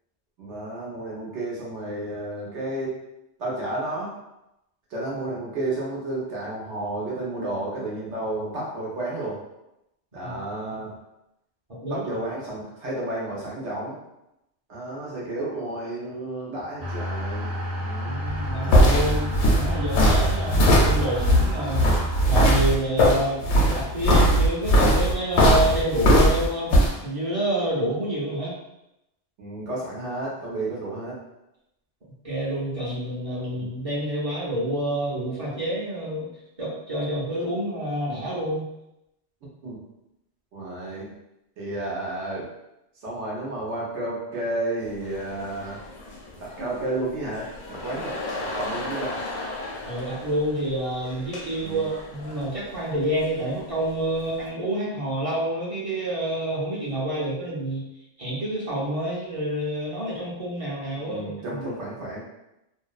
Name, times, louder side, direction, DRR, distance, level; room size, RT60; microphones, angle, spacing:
voice 1, 0.4-2.9 3.4-4.1 4.9-9.4 10.1-10.9 11.9-14.0 14.7-18.3 20.3-20.4 29.4-31.2 33.6-33.7 39.6-39.8 40.5-41.1 41.6-42.4 43.0-45.8 46.4-49.2 51.6-51.9 61.0-62.2, right 2 dB, 90° right, -5 dB, 1.0 m, -32 dB
sound 1, 16.8-24.9, left 1 dB, 65° right, 1.0 m, -31 dB
voice 2, 18.0-19.3 19.6-22.0 22.3-23.4 23.7-28.6 32.2-36.3 36.6-38.6 49.9-57.9 58.2-61.6, right 1 dB, 40° right, -7 dB, 0.6 m, -28 dB
sound 2, 18.3-26.9, equal, 90° left, 0.9 m, -19 dB
sound 3, 44.8-54.5, left 2 dB, 60° left, 0.5 m, -37 dB
2.6 x 2.0 x 2.3 m, 0.88 s
omnidirectional pair, 1.2 m